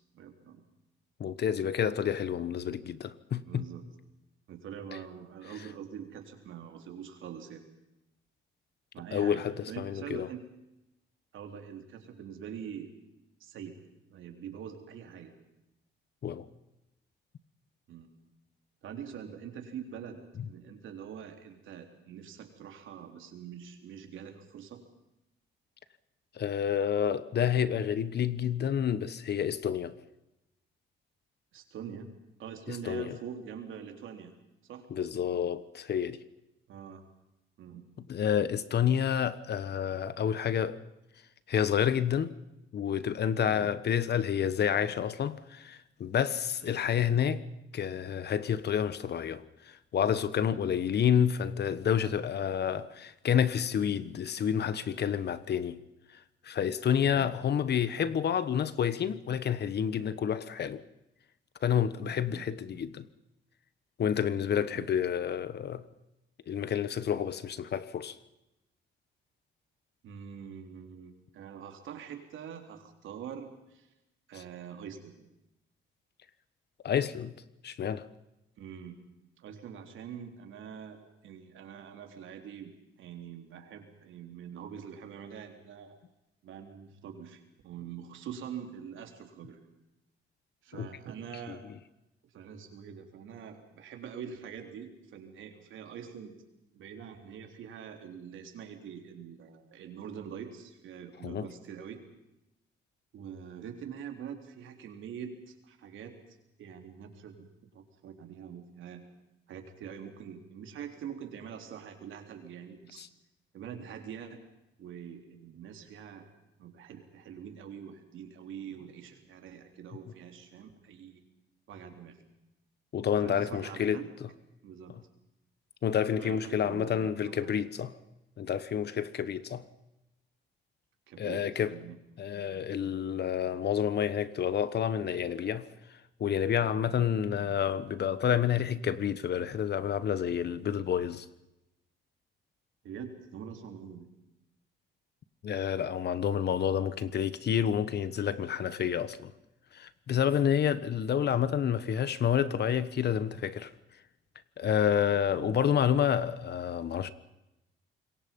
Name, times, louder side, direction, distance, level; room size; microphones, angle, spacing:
voice 1, 0.1-0.6 3.5-3.9 4.5-7.6 8.9-10.4 11.3-12.9 13.4-13.8 14.1-15.3 17.9-18.1 18.8-24.8 31.5-32.1 32.4-34.3 34.7-34.9 36.7-37.0 37.6-37.9 43.5-43.7 46.6-46.7 57.0-57.3 62.3-62.4 64.7-64.9 70.0-73.9 74.3-75.1 78.6-79.0 79.4-86.0 86.4-89.7 90.6-91.6 92.3-96.4 96.7-102.0 103.1-106.2 106.6-109.0 109.5-113.0 113.5-114.4 114.8-116.3 116.6-121.2 121.7-122.2 123.2-124.1 124.6-124.9 126.2-127.6 131.1-131.4 131.7-132.0 142.8-144.1 151.2-151.5 155.4-155.6, right 8 dB, 80° right, 3.9 m, -44 dB
voice 2, 1.2-3.6 9.1-10.3 16.2-16.5 26.4-30.0 32.7-33.1 34.9-36.2 38.1-40.8 41.5-42.3 42.7-47.4 47.7-55.8 56.4-60.8 61.6-63.1 64.0-65.8 66.5-68.2 76.8-77.3 77.6-78.0 90.7-90.9 91.5-91.6 101.2-101.5 113.0-113.1 122.9-124.0 125.8-127.9 128.4-129.6 131.2-131.7 132.2-135.7 136.2-141.2 145.4-149.3 149.7-153.7 154.6-157.1, left 8 dB, 55° left, 1.3 m, -29 dB
26.0 x 22.5 x 5.5 m
cardioid pair, 90°, 20 cm